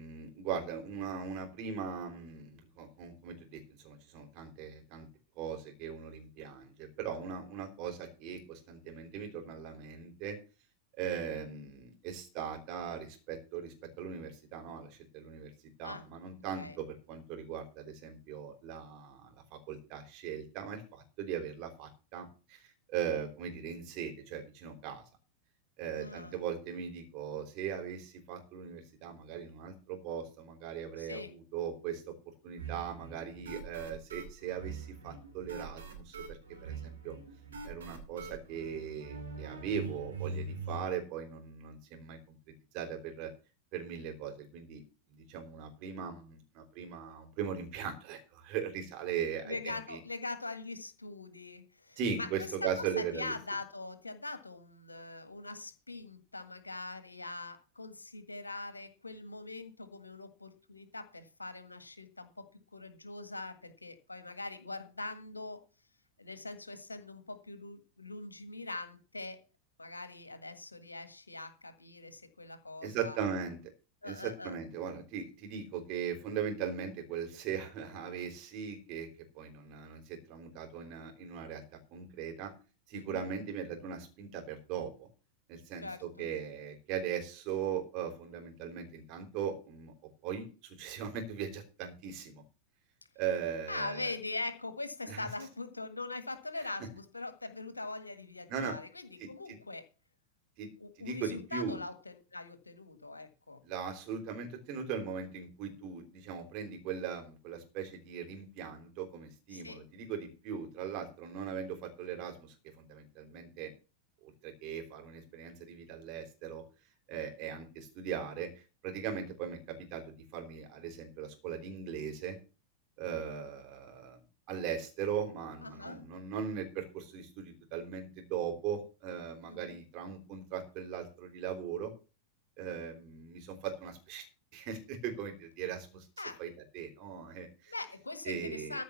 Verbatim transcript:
Mhmm, guarda una una prima mhmm, co com come ti ho detto insomma ci sono tante tante cose che uno rimpiange, però una una cosa che costantemente mi torna alla mente, ehm, è stata rispetto rispetto all'università, no, alla scelta dell'università, Ah, ma non tanto okay. per quanto riguarda ad esempio la la facoltà scelta, ma il fatto di averla fatta, ehm, come dire in sede, cioè vicino casa. Ehm, tante Ah. volte mi dico: "Se avessi fatto l'università magari in un altro posto, magari avrei Sì. avuto questa opportunità, magari, ehm, se se avessi fatto l'Erasmus", perché per esempio era una cosa che che avevo voglia di fare, poi non non si è mai concretizzata per per mille cose. Quindi diciamo una prima mhmm, una prima un primo rimpianto ecco, risale ai Legato tempi legato agli studi. Sì, in Ma questo questa caso è cosa ti legato agli ha studi. dato ti ha dato un una spinta magari a considerare quel momento come un'opportunità per fare una scelta un po' più coraggiosa, perché poi magari guardando nel senso essendo un po' più lu lungimirante, magari adesso riesci a capire se quella cosa Esattamente, ah-ah-ah. esattamente. Guarda ti ti dico che fondamentalmente quel se avessi che che poi non non si è tramutato in in una realtà concreta, sicuramente mi ha dato una spinta per dopo. Nel senso Certo. che che adesso, uhm, fondamentalmente intanto, mhmm, ho poi successivamente viaggiato tantissimo. Ah Ehm vedi ecco questa è stata appunto non hai fatto l'Erasmus, però t'è venuta voglia di No, no, viaggiare, quindi ti ti comunque ti u ti un dico di risultato più l'ha otten l'hai ottenuto, ecco. L'ho assolutamente ottenuto nel momento in cui tu, diciamo, prendi quella quella specie di rimpianto come stimolo. Sì. Ti dico di più, tra l'altro non avendo fatto l'Erasmus che fondamentalmente, oltre che fare un'esperienza di vita all'estero, ehm, è anche studiare, praticamente poi m'è capitato di farmi ad esempio la scuola di inglese, uhm, all'estero, ma ma Ah-ah. non non non nel percorso di studi totalmente dopo, uhm, Mh. magari tra un contratto e l'altro di lavoro, ehm, mi son fatto una specie come dire di Erasmus se fai Ah. da te, no, e Beh, questo è interessan e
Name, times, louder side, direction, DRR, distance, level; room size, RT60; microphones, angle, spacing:
voice 1, 0.0-5.1 5.4-10.4 11.0-15.5 15.8-22.6 22.9-25.0 25.8-32.1 32.4-37.2 37.7-42.4 42.7-43.3 43.7-44.8 45.2-50.0 52.0-53.3 72.8-73.6 74.0-81.6 81.9-82.5 82.9-85.1 85.5-89.9 90.2-92.4 93.2-94.1 95.1-95.3 98.5-98.8 99.2-99.3 100.6-100.7 101.0-101.8 103.6-113.7 114.2-116.6 117.1-118.5 118.8-122.4 123.0-124.2 124.5-131.9 132.6-134.3 134.5-136.1 136.4-137.7 138.2-138.8, right 7 dB, 40° right, 4 dB, 3.5 m, -39 dB
voice 2, 25.9-26.4 31.0-31.3 49.4-62.4 62.7-65.6 66.2-69.4 69.8-73.2 74.0-74.5 82.9-83.3 85.8-86.3 93.7-99.9 100.8-103.6 109.5-109.8 125.6-126.1 129.5-129.8 136.2-136.4 137.7-138.8, left 2 dB, 80° left, 11 dB, 1.7 m, -42 dB
sound 1, 32.6-40.8, right 4 dB, 65° right, 2.5 m, -43 dB
14.0 x 5.2 x 7.3 m, 0.34 s
figure-of-eight pair, 90°, 0 cm